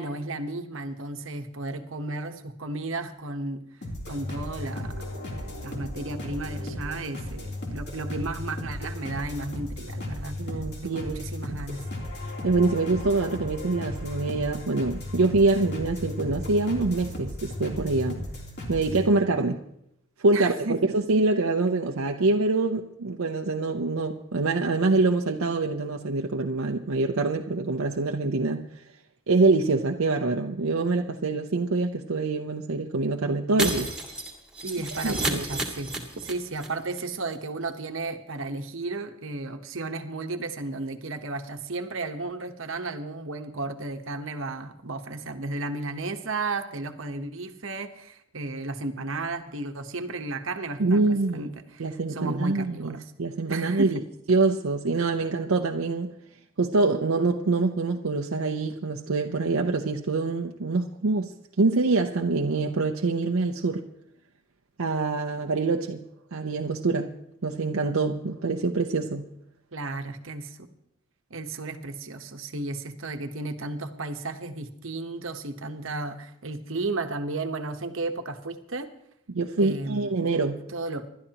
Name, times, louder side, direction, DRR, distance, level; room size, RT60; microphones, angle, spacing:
voice 1, 0.0-3.6 4.1-4.9 5.3-10.4 10.8-11.8 20.3-21.0 34.6-53.1 53.5-54.0 69.7-70.7 71.3-78.9 79.6-80.1 80.7-81.1, right 2 dB, 65° right, 7 dB, 1.1 m, -34 dB
sound 1, 3.8-19.1, left 1 dB, 50° left, 3.3 m, -35 dB
voice 2, 10.4-11.2 12.2-18.2 18.7-19.6 20.2-28.8 29.3-33.9 35.0-35.4 50.8-51.5 51.8-54.0 54.3-56.1 56.6-61.3 61.6-63.8 64.8-66.0 66.3-67.2 67.4-69.3 79.3-80.6, right 3 dB, 85° right, 3 dB, 0.7 m, -25 dB
Shatter, 33.6-36.7 36.9-37.0 37.3-37.4, right 2 dB, 5° right, 2.1 m, -31 dB
26.5 x 12.5 x 2.9 m, 0.78 s
head